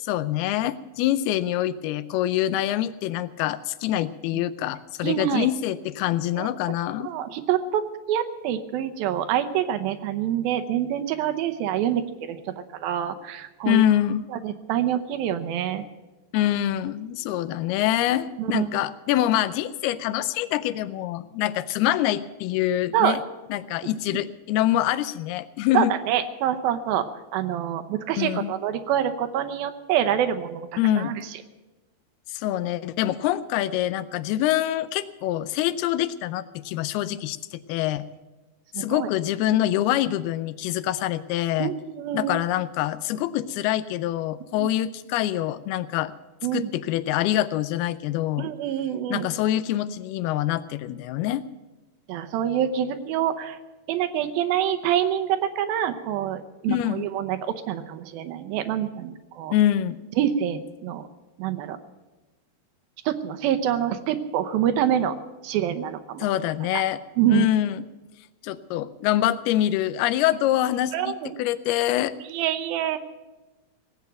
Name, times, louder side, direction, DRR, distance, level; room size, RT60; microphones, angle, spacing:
voice 1, 0.0-7.1 13.7-14.3 16.3-23.2 23.5-25.9 28.1-28.5 30.8-31.1 32.3-38.0 38.8-41.7 42.1-46.1 46.5-48.5 49.1-51.4 56.7-57.1 59.5-60.1 66.2-67.0 67.3-67.9 68.4-72.1, left 13 dB, 90° left, 14 dB, 2.7 m, -25 dB
voice 2, 5.0-5.5 6.4-6.5 7.0-7.8 8.1-12.4 12.8-13.8 14.4-15.8 18.4-18.7 22.9-23.2 24.1-24.2 25.7-27.1 27.3-30.7 31.0-31.1 38.8-39.1 41.6-42.3 44.6-44.7 46.4-46.7 48.4-49.3 52.1-53.6 53.9-59.5 60.2-61.0 61.4-61.8 63.1-65.2 65.4-66.2 66.7-66.8 67.2-67.5 70.9-71.3 72.3-73.0, right 10 dB, 75° right, 8 dB, 2.6 m, -26 dB
18.0 x 8.2 x 9.2 m, 1.1 s
omnidirectional pair, 4.4 m